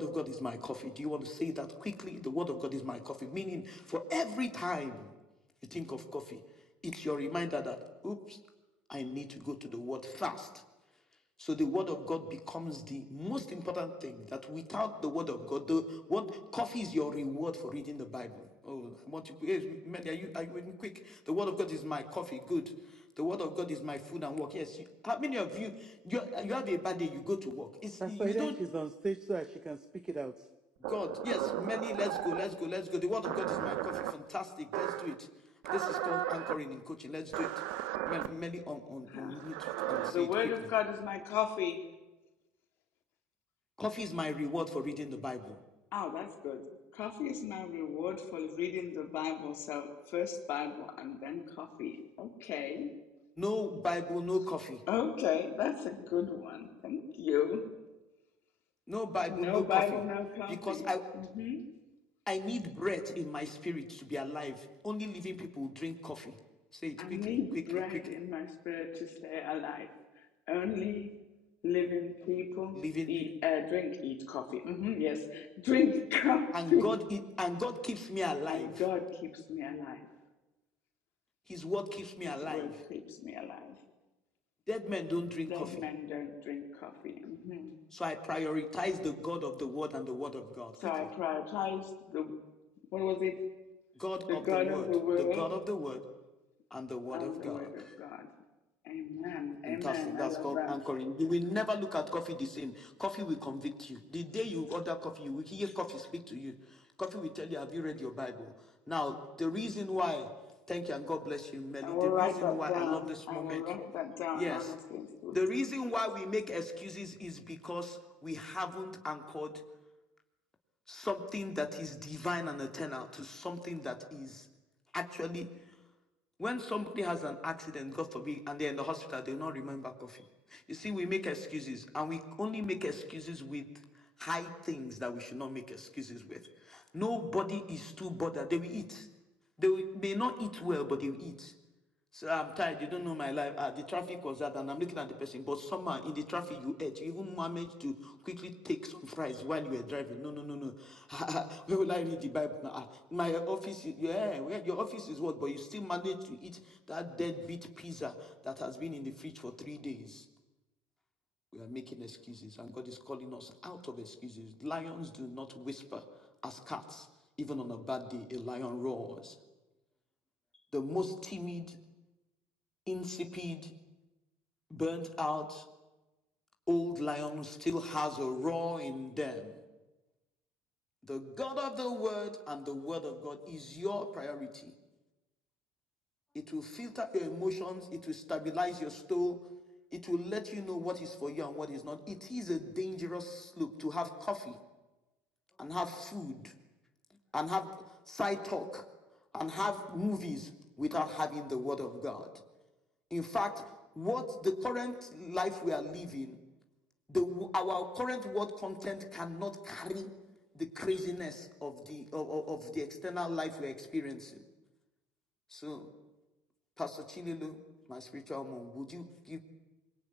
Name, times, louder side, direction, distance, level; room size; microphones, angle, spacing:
voice 1, 0.0-5.1 5.7-6.4 6.8-8.4 8.9-10.5 11.4-28.6 30.9-35.3 35.7-37.5 38.1-40.3 43.8-45.6 53.4-54.8 58.9-60.0 60.5-61.0 62.3-66.4 66.7-67.3 72.7-73.1 76.5-78.7 81.5-82.7 84.7-85.7 87.9-90.7 93.9-94.9 95.2-96.0 96.7-97.9 99.7-108.5 108.9-110.3 110.7-113.6 114.3-114.7 115.3-119.6 120.9-124.5 124.9-125.5 126.4-133.7 134.2-139.1 139.6-141.5 142.1-152.9 153.1-160.2 161.5-166.0 166.4-167.1 167.4-169.3 170.7-171.8 172.9-173.7 174.7-175.6 176.7-179.5 181.0-184.7 186.3-189.4 189.9-194.6 195.6-196.5 197.3-197.7 198.1-198.8 199.3-200.5 200.8-202.3 203.1-203.6 203.9-206.4 207.1-210.1 210.5-214.4 215.5-215.9 216.8-217.6 217.9-219.4, left 2 dB, 10° left, 3.3 m, -37 dB
voice 2, 28.0-30.5, right 3 dB, 15° right, 1.2 m, -36 dB
sound 1, 30.8-32.5 33.2-34.1 34.7-35.1 35.6-36.6 37.3-38.3 39.3-40.1, right 14 dB, 85° right, 1.6 m, -35 dB
voice 3, 39.1-39.4 40.1-41.8 45.9-46.6 46.9-52.9 54.9-57.6 59.3-61.6 67.0-71.1 71.6-72.8 73.1-76.8 78.5-80.0 82.2-83.8 85.4-87.7 90.8-92.3 92.9-93.4 94.3-95.5 97.1-98.3 98.8-100.8 111.8-115.4, left 9 dB, 60° left, 4.0 m, -34 dB
25.5 x 24.0 x 9.7 m
cardioid pair, 115°, 4 cm